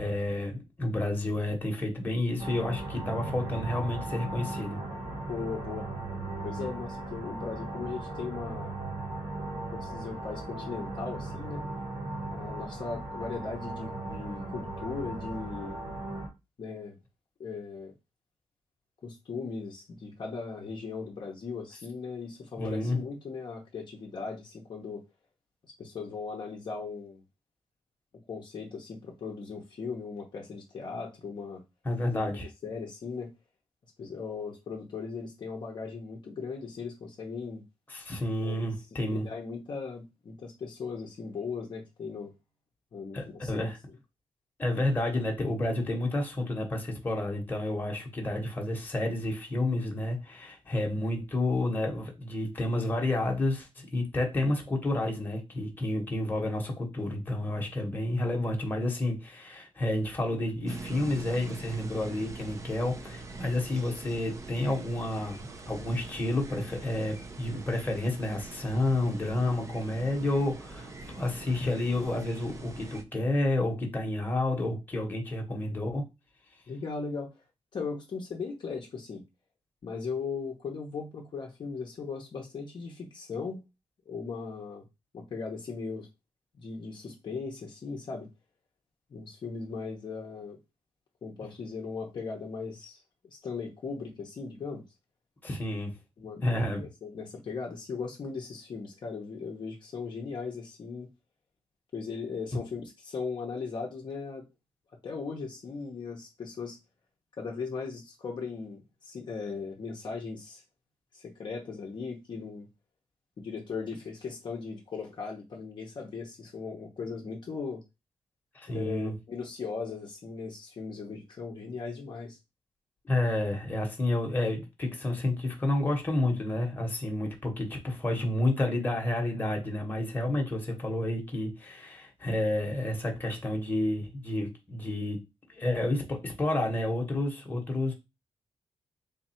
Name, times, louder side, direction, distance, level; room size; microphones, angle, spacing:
voice 1, 0.0-4.8 22.6-23.0 31.8-32.5 37.9-39.2 43.1-43.8 44.6-76.0 95.4-95.9 96.4-96.9 118.5-119.1 123.0-135.2 135.5-137.9, left 1 dB, 15° left, 1.0 m, -30 dB
sound 1, 2.4-16.3, right 2 dB, 55° right, 1.4 m, -37 dB
voice 2, 5.3-5.9 6.4-8.8 9.5-11.6 12.3-15.8 16.6-17.0 17.4-17.9 19.0-25.0 25.6-27.2 28.3-31.6 32.2-33.3 34.0-37.6 38.4-38.7 39.1-42.3 42.9-43.7 76.7-77.3 77.7-79.2 79.8-83.6 84.1-84.9 85.1-86.1 86.6-88.3 89.1-90.6 91.2-94.8 96.2-101.1 101.9-104.5 105.0-106.8 107.4-110.6 111.1-112.7 113.4-117.8 118.7-122.4, left 5 dB, 45° left, 0.7 m, -38 dB
sound 2, 60.7-73.0, right 3 dB, 30° right, 0.5 m, -43 dB
3.5 x 2.4 x 4.2 m
wide cardioid pair, 165°, 11 cm